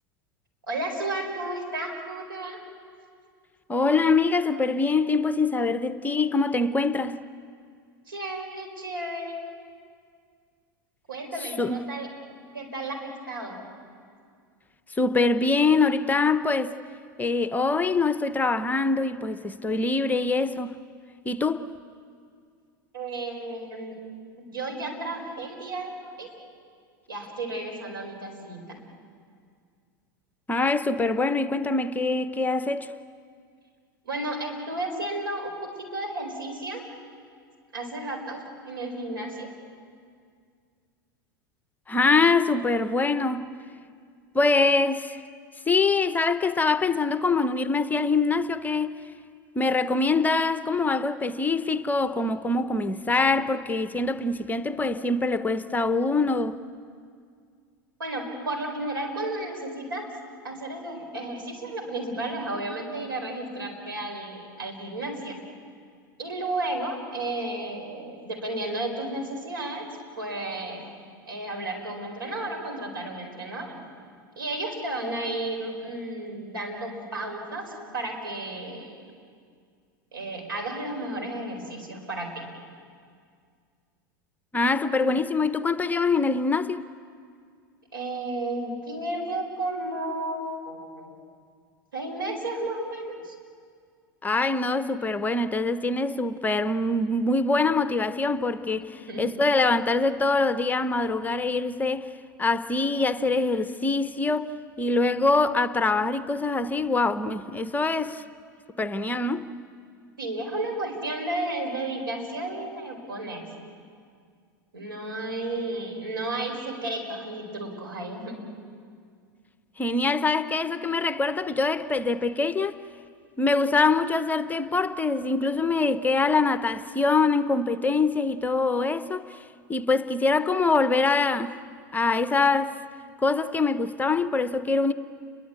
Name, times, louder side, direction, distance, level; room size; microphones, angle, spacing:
voice 1, 0.7-2.6 8.1-9.4 11.1-12.1 12.5-13.6 22.9-24.0 24.4-26.3 27.1-28.8 34.0-36.9 37.7-39.5 58.0-60.1 60.4-65.4 66.2-69.9 70.2-70.9 71.3-73.8 74.4-79.0 80.1-82.5 87.9-91.1 91.9-93.3 98.8-99.3 110.2-113.4 114.7-118.4, right 2 dB, 80° right, 4.5 m, -33 dB
voice 2, 3.7-7.2 11.4-11.9 14.9-16.8 17.2-20.8 21.3-21.7 30.5-32.9 41.9-43.5 44.3-45.2 45.7-48.9 49.5-56.6 84.5-86.9 94.2-102.1 102.4-104.5 104.8-108.2 108.8-109.5 119.8-122.8 123.4-129.4 129.7-131.6 131.9-132.8 133.2-134.9, left 3 dB, 15° left, 0.8 m, -24 dB
30.0 x 22.5 x 8.4 m
hypercardioid pair, 85°, 11 cm